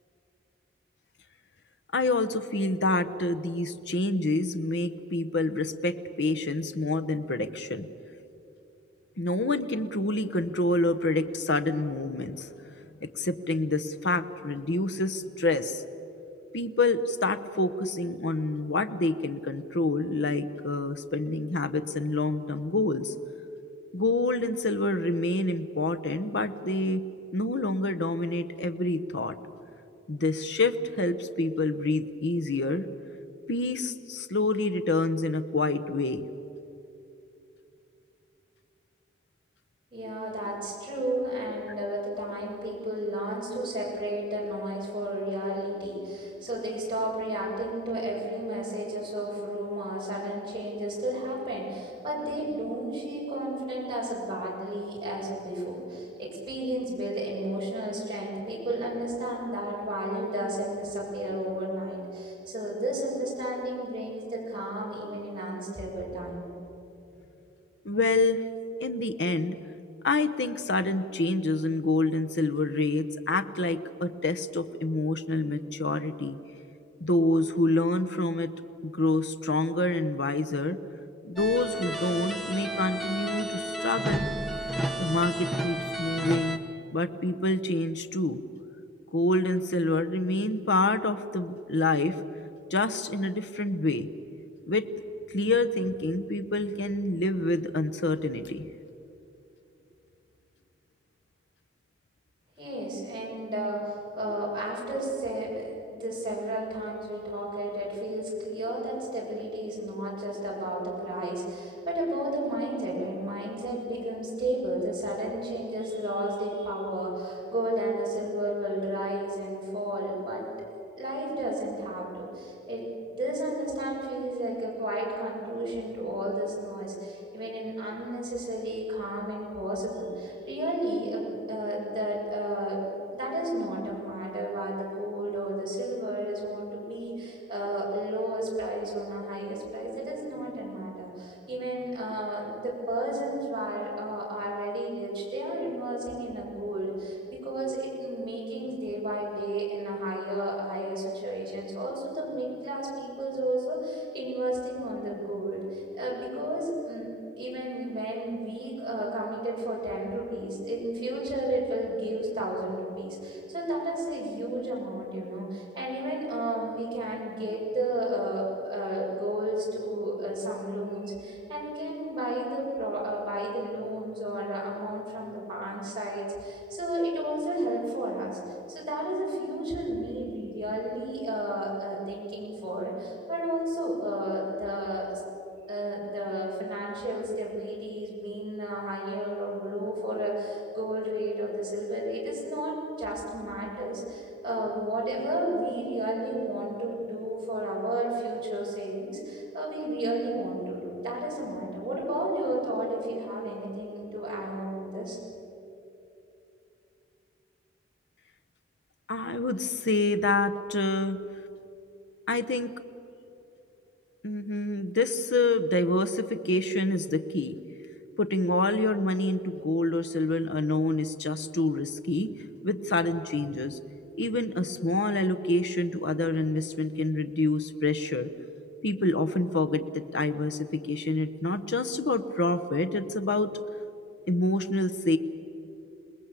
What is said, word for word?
I also feel that uh, these changes make people respect patience more than prediction. No one can truly control or predict sudden movements. Accepting this fact reduces stress. People start focusing on what they can control, like uh, spending habits and long term goals. Gold and silver remain important, but they no longer dominate every thought. This shift helps people breathe easier. Peace slowly returns in a quiet way. Yeah, that's true. And uh, with the time, people learns to separate the noise for reality. So they stop reacting to every messages of rumor. Sudden changes still happen, but they don't shake confident as a badly as a before. Experience build emotional strength. People understand that value doesn't disappear overnight. So this understanding brings the calm even in unstable time. Well, in the end, I think sudden changes in gold and silver rates act like a test of emotional maturity. Those who learn from it grow stronger and wiser. Those who don't may continue to struggle. The market keeps moving, but people change too. Gold and silver remain part of the life just in a different way. With clear thinking, people can live with uncertainty. Yes, and uh, uh, after se- the several times we talk it, it feels clear that stability is not just about the price, but about the mindset. When mindset becomes stable, the sudden changes lost their power. Gold and the silver will rise and fall, but life doesn't have to. It this understand feels like a quiet conclusion to all this noise, even an unnecessary calm and possible. Really, uh, uh, that uh, that is not a matter why the gold or the silver is want to be uh, lowest price or the highest price. It is not a matter. Even uh, the persons who are uh, are very rich, they are investing in a gold because it making day by day in a higher higher situations. Also, the mid class peoples also investing on the gold uh, because. mm even when we uh, committed for ten rupees in future it will give one thousand rupees, so that is a huge amount, you know. And even um, we can get the uh, uh, goals to uh, some loans, and we can buy the pro- uh, buy the loans or uh, amount from the bank sides, so it also help for us. So that is a future need we really uh, uh, thinking for. But also uh, the uh, the financial stability is being uh, higher or low for a gold rate or the silver rate is not just matters. Uh, whatever we really want to do for our future savings, uh, we really want to do. That is a matter. What about your thought if you have anything to add on in this? I would say that uh, I think mhm, this uh, diversification is the key. Putting all your money into gold or silver alone is just too risky with sudden changes. Even a small allocation to other investment can reduce pressure. People often forget that diversification is not just about profit, it's about emotional safety.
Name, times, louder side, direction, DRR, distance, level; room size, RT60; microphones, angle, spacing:
voice 1, 1.9-7.9 9.2-12.5 13.0-15.8 16.5-23.1 23.9-27.0 27.3-29.4 30.1-32.8 33.5-36.3 67.8-68.4 68.8-69.6 70.0-76.4 77.0-78.5 78.8-80.8 81.2-84.2 85.0-86.6 86.9-88.4 89.1-92.2 92.7-94.1 94.7-94.8 95.3-98.6 209.1-211.2 212.3-212.7 214.2-217.6 218.2-222.3 222.6-223.8 224.1-228.3 228.8-233.5 234.3-235.2, left 2 dB, 75° left, 11 dB, 1.0 m, -27 dB
voice 2, 39.9-66.4 102.6-120.4 120.9-122.9 123.1-132.8 133.1-157.1 157.4-185.2 185.7-205.2, right 1 dB, 25° right, -5 dB, 7.6 m, -32 dB
sound 1, 81.4-86.6, right 1 dB, ahead, 1.0 m, -32 dB
27.5 x 20.0 x 8.4 m, 2.9 s
head